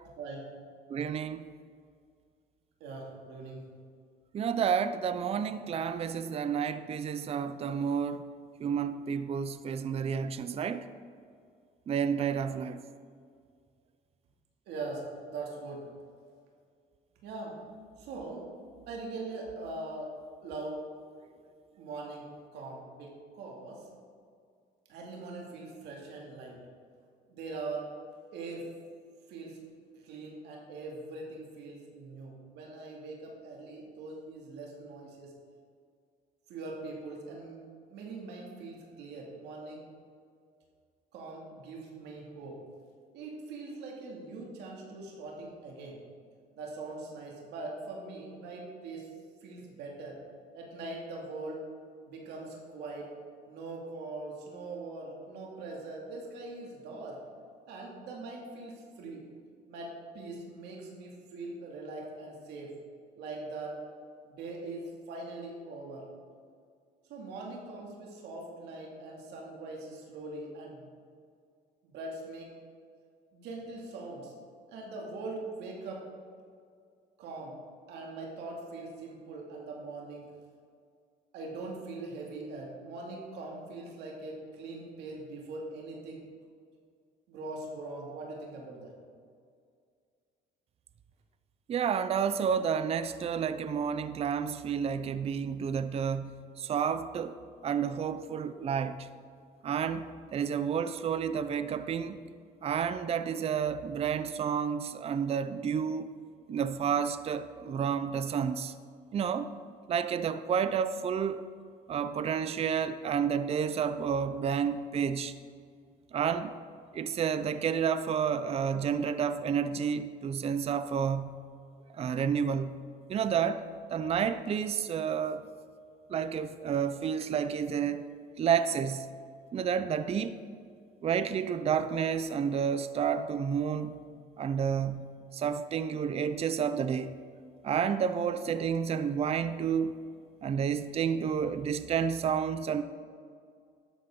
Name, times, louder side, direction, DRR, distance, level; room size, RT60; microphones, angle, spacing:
voice 1, 0.0-0.5 2.8-3.7 14.7-15.9 17.2-17.6 18.0-18.5 18.9-20.1 20.4-20.8 21.8-23.9 24.9-26.6 27.3-27.9 28.3-28.7 29.3-29.6 30.0-35.3 36.5-37.6 37.9-39.8 41.1-42.6 43.1-46.0 46.6-49.1 49.4-50.2 50.5-51.7 52.0-53.1 53.5-57.2 57.7-59.3 59.7-62.7 63.1-63.8 64.2-66.1 67.1-70.9 71.8-72.5 73.3-74.3 74.7-76.1 77.2-77.6 77.9-80.3 81.3-86.2 87.3-88.9, right 3 dB, 85° right, -2 dB, 2.3 m, -42 dB
voice 2, 0.9-1.5 4.3-8.3 8.6-10.9 11.9-12.8 91.7-97.4 97.6-99.1 99.6-102.2 102.6-106.1 106.5-108.7 109.1-109.5 109.9-111.4 111.9-115.3 116.1-116.5 116.9-121.4 121.9-122.8 123.1-123.6 123.9-125.5 126.1-128.1 128.4-129.1 129.5-130.4 131.0-134.0 134.4-137.1 137.6-140.0 140.4-142.8, right 7 dB, 35° right, 12 dB, 0.5 m, -30 dB
12.5 x 9.4 x 3.7 m, 2.2 s
cardioid pair, 110°, 17 cm